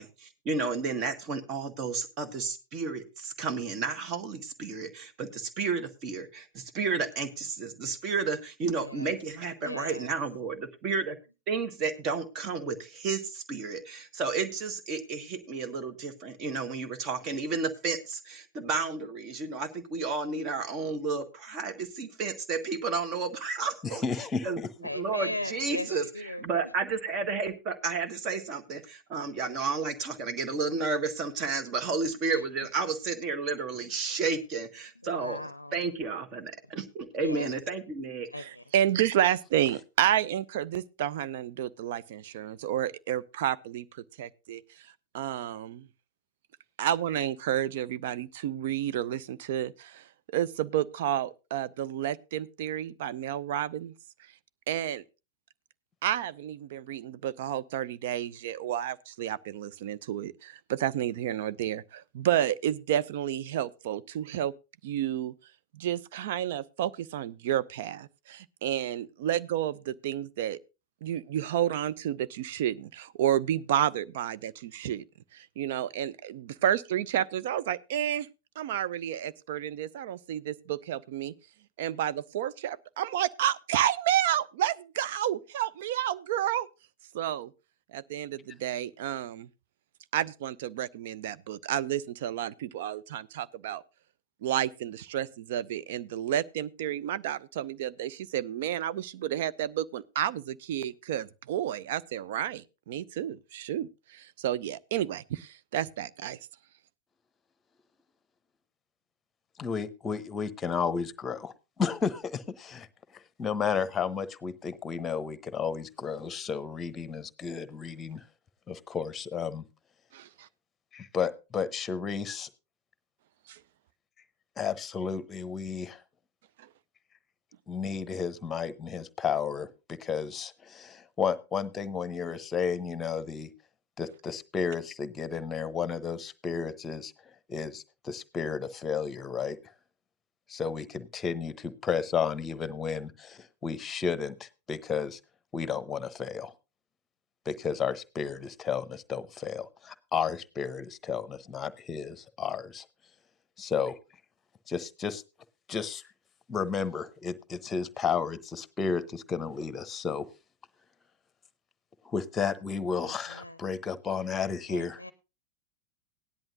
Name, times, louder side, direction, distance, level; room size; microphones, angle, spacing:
voice 1, 0.0-11.2 11.5-24.0 24.4-24.6 24.9-35.4 35.7-38.3, right 4 dB, 35° right, 1.5 m, -32 dB
voice 2, 9.6-10.0 24.8-25.9 26.2-26.4 35.2-35.7 37.2-37.5 38.3-38.4 163.4-163.5 164.7-165.1, left 1 dB, 85° left, 0.5 m, -36 dB
voice 3, 23.9-24.7 109.6-112.9 113.1-118.2 118.7-119.6 120.9-122.5 124.6-126.0 127.7-133.5 134.0-137.1 137.5-139.6 140.5-145.2 145.5-146.5 147.4-152.9 153.6-154.0 154.7-155.2 155.7-156.0 156.5-160.3 162.0-165.0, left 6 dB, 20° left, 0.9 m, -32 dB
voice 4, 38.4-44.9 45.1-45.9 46.8-53.9 54.7-55.0 56.0-64.5 64.8-65.3 65.7-70.6 71.0-75.0 75.3-78.3 78.6-81.3 81.8-86.7 87.1-87.5 87.9-89.5 90.1-93.8 94.4-106.4 120.1-120.5 123.5-123.6 126.6-126.7, right 11 dB, 55° right, 0.5 m, -30 dB
17.0 x 10.5 x 2.6 m
figure-of-eight pair, 90°, 0 cm